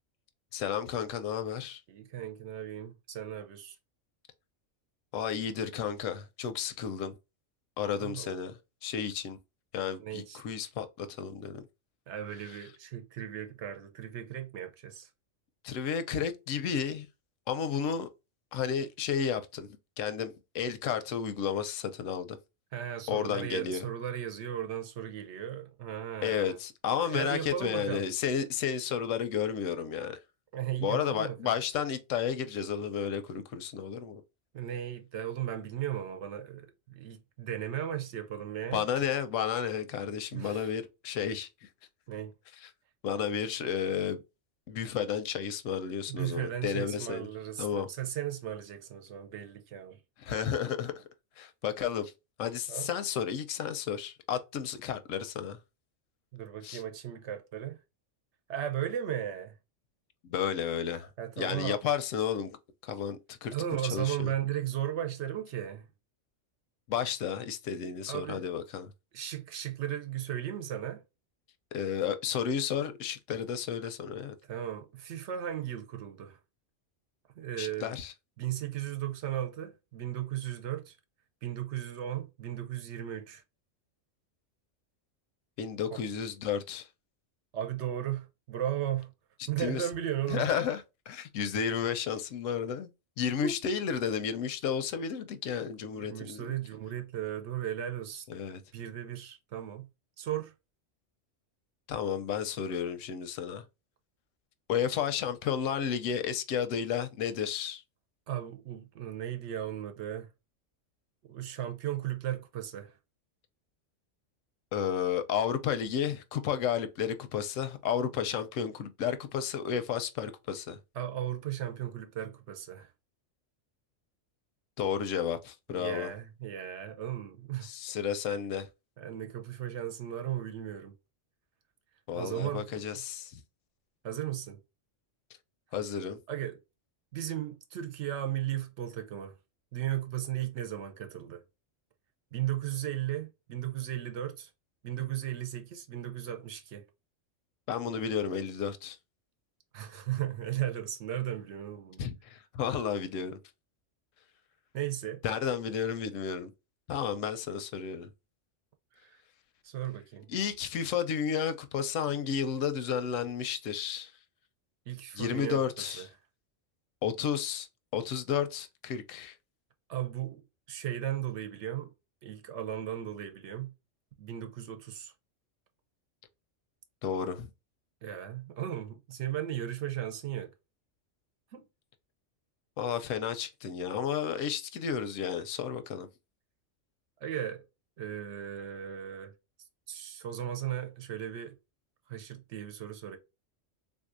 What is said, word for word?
Selam kanka, ne haber? İyi kanki ne yapayım? Sen ne yapıyorsun? Aa iyidir kanka. Çok sıkıldım. Aradım Allah seni. Allah. Şey için. Yani Ne bir için? quiz patlatalım dedim. Ya böyle bir şey trivia tarzı. Trivia crack mi yapacağız? Trivia Crack gibi ama bunu hani şey yaptım. Kendim el kartı uygulaması satın aldım. Ha, soruları, Oradan ya- geliyor. soruları yazıyor. Oradan soru geliyor. Ha. Evet ama E hadi merak etme yapalım yani. bakalım. Senin, senin soruları görmüyorum yani. İyi Bu arada yapalım ba- bakalım. baştan iddiaya gireceğiz. Oğlum böyle kuru kurusuna olur mu? Ne iddia oğlum ben bilmiyorum ama bana e, ilk deneme amaçlı yapalım ya. Bana ne? Bana ne kardeşim? Bana bir şey. Ne? Bana bir e, büfeden çay ısmarlıyorsun o zaman. Büfeden çay Deneme sayılır. ısmarlarız. Tamam Tamam. sen sen ısmarlayacaksın o zaman belli ki abi. Bakalım. Hadi Tamam. sen sor. İlk sen sor. Attım kartları sana. Dur bakayım açayım bir kartları. Ha böyle mi? Böyle öyle. Ha Yani tamam. yaparsın oğlum. Kafan tıkır tıkır Tamam o zaman çalışıyor. ben direkt zor başlarım ki. Başla istediğini sor. Abi Hadi bakalım. şık şıkları söyleyeyim mi sana? E, soruyu sor. Şıkları da söyle sonra. Yani. Tamam. FIFA hangi yıl kuruldu? Ee, Şıklar. bin sekiz yüz doksan altı, bin dokuz yüz dört, bin dokuz yüz on, bin dokuz yüz yirmi üç. O- bin dokuz yüz dört. Abi doğru. Bravo. Ciddi Nereden misin? biliyorsun oğlum? yüzde yirmi beş şansım vardı. yirmi üç değildir dedim. yirmi üçte olsa bilirdik yani yirmi üç Cumhuriyetimizin. soruyu Cumhuriyet'le doğru helal olsun. Evet. Birde bir. Tamam. Sor. Tamam ben soruyorum şimdi sana. UEFA Şampiyonlar Ligi eski adıyla nedir? Abi u- neydi ya onun adı? Şampiyon Kulüpler Kupası. Ee, Avrupa Ligi, Kupa Galipleri Kupası, Avrupa Şampiyon Kulüpler Kupası, UEFA Süper Kupası. A- Avrupa Şampiyon Kulüpler Kupası. Doğru cevap. Bravo. Ya ya oğlum Sıra sende. ben de kapışma şansım var ama bilmiyorum. O Vallahi zaman bakacağız. hazır mısın? Hazırım. Aga, bizim Türkiye A Milli Futbol Takımı Dünya Kupası'na ilk ne zaman katıldı? bin dokuz yüz elli, bin dokuz yüz elli dört, bin dokuz yüz elli sekiz, bin dokuz yüz altmış iki. Ben bunu biliyorum elli dört. Helal olsun. Nereden biliyorsun oğlum bunu? Vallahi biliyorum. Neyse. Nereden biliyorum bilmiyorum. Tamam ben sana soruyorum. Sor bakayım. İlk FIFA Dünya Kupası hangi yılda düzenlenmiştir? İlk FIFA Dünya yirmi dört, Kupası. otuz, otuz dört, kırk. Abi bu şeyden dolayı biliyorum. İlk alandan dolayı biliyorum. bin dokuz yüz otuz. Doğru. Ya oğlum senin bende yarışma şansın yok. Valla fena çıktın ya ama eşit gidiyoruz yani. Sor bakalım. Aga, eee, o zaman sana şöyle bir haşırt diye bir soru sorayım.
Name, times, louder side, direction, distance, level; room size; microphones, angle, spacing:
voice 1, 0.5-1.8 5.1-7.1 7.8-9.4 9.7-11.6 15.6-17.1 17.5-18.1 18.5-19.7 20.0-22.4 23.1-23.8 26.2-30.2 30.8-34.2 38.7-41.5 43.0-44.2 44.7-47.3 47.6-47.9 50.2-51.0 51.4-52.1 52.4-55.6 56.6-56.8 60.2-61.1 61.4-62.6 62.8-63.6 63.9-64.3 66.9-68.9 71.7-74.3 77.6-78.1 85.6-86.9 89.6-89.9 90.3-90.8 91.1-92.9 93.2-96.5 98.3-98.6 101.9-103.6 104.7-107.8 114.7-120.8 124.8-126.1 127.6-128.7 132.1-133.4 135.7-136.2 147.7-149.0 152.0-153.4 155.2-156.5 156.9-158.1 160.3-164.1 165.1-166.0 167.0-167.7 167.9-169.3 177.0-177.5 182.8-186.1, left 8 dB, 90° left, 1.0 m, -32 dB
voice 2, 1.9-3.8 8.0-8.3 10.0-10.4 12.1-15.1 22.7-26.6 27.0-28.0 30.5-31.5 34.5-38.8 40.3-40.7 42.1-42.3 46.1-50.0 52.7-52.9 56.3-57.8 58.5-59.6 61.2-61.9 63.5-65.9 68.1-68.4 69.1-71.0 74.5-76.4 77.4-77.9 78.4-81.0 81.4-83.4 87.5-89.1 89.5-90.5 93.4-93.6 95.9-98.3 98.7-99.9 100.2-100.5 108.3-110.3 111.3-112.9 121.0-122.9 125.7-127.7 129.0-130.9 132.1-133.0 134.0-134.6 136.3-136.6 137.1-139.3 139.7-141.4 142.3-144.5 144.8-146.8 149.7-152.0 154.7-155.2 159.0-159.2 159.6-160.3 164.9-166.1 169.9-170.4 170.7-171.9 172.2-173.7 174.2-175.1 178.0-180.5 181.5-181.6 187.2-187.6 188.0-189.3 189.9-191.5 192.1-193.2, right 11 dB, 70° right, 0.9 m, -36 dB
3.6 x 2.6 x 2.4 m
omnidirectional pair, 1.3 m